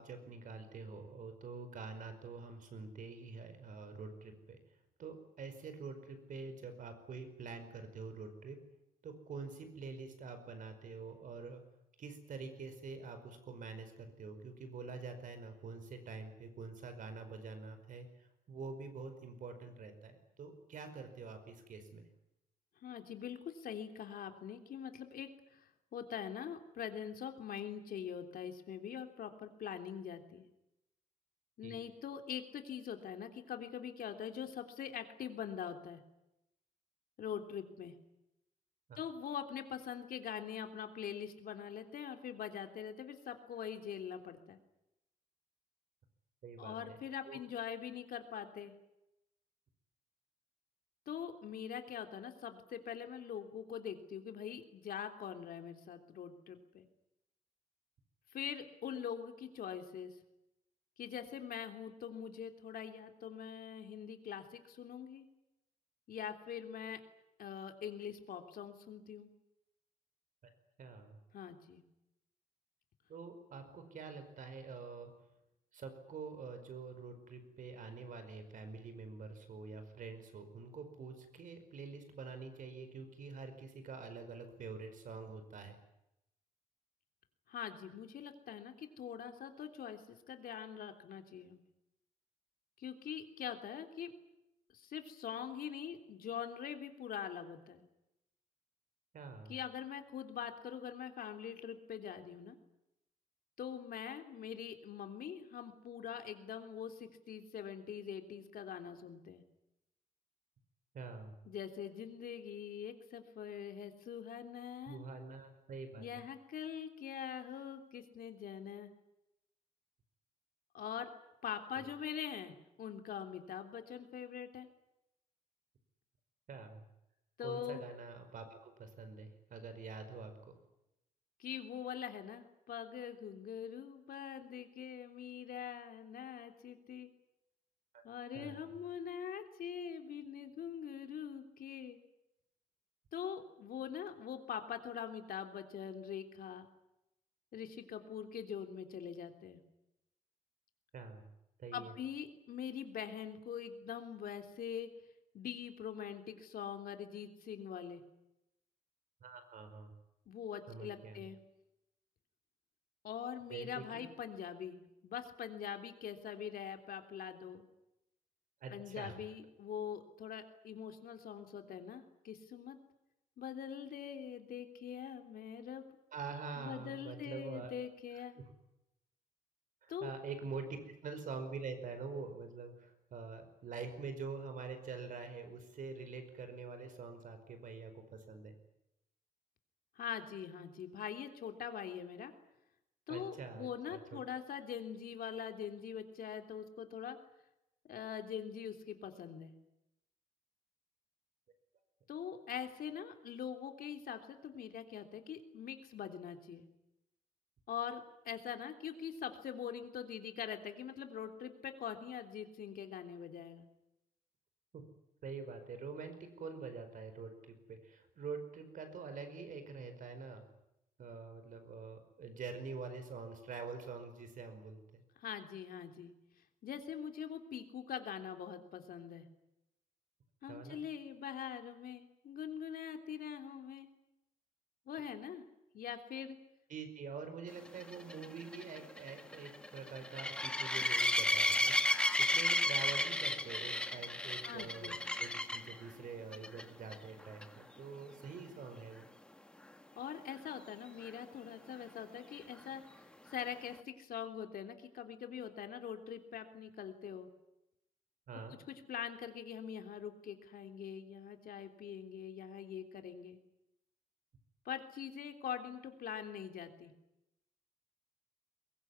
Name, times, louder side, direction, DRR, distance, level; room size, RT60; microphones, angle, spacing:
voice 1, 0.0-4.6 5.0-8.6 9.0-11.6 12.0-22.0 31.6-31.8 38.9-39.0 46.4-47.0 47.3-47.4 70.8-71.2 73.1-75.1 75.7-85.8 99.1-99.5 110.9-111.3 114.9-116.2 121.7-121.9 126.5-126.9 127.4-130.5 137.9-138.0 138.3-138.7 150.9-151.2 151.6-151.9 159.2-159.9 160.7-161.2 163.5-164.1 168.6-169.2 176.1-177.7 179.8-180.8 181.0-188.6 193.1-194.2 214.7-214.8 215.2-220.4 221.0-225.0 230.5-230.8 236.7-249.1 258.3-258.6, right 4 dB, 65° right, 9 dB, 5.1 m, -46 dB
voice 2, 22.8-30.5 31.6-36.0 37.2-37.9 38.9-44.6 46.6-48.7 51.1-56.8 58.3-60.2 61.0-65.3 66.1-67.0 67.4-69.3 71.3-71.8 87.5-91.6 92.8-94.1 94.7-97.8 99.5-102.6 103.6-109.4 111.4-115.1 116.0-118.9 120.7-121.1 121.4-124.7 127.4-127.8 131.4-137.1 138.0-142.0 143.1-146.7 147.5-149.6 151.7-154.9 155.3-158.0 160.3-161.4 163.0-167.7 168.7-172.8 173.4-175.9 176.6-178.3 179.9-180.1 189.9-192.3 193.1-197.2 197.9-199.5 202.1-206.7 207.7-213.7 225.2-226.1 226.6-229.2 230.4-233.9 234.9-235.4 235.7-236.3 244.4-245.0 250.0-252.8 253.3-257.3 258.7-263.4 264.6-266.9, left 8 dB, 85° left, 5 dB, 3.4 m, -44 dB
sound 1, 237.8-245.7 246.3-246.6 246.9-247.0 247.4-247.5 251.1-251.2, left 1 dB, 5° left, 1.5 m, -33 dB
22.5 x 22.5 x 9.7 m, 0.86 s
wide cardioid pair, 175°, 15 cm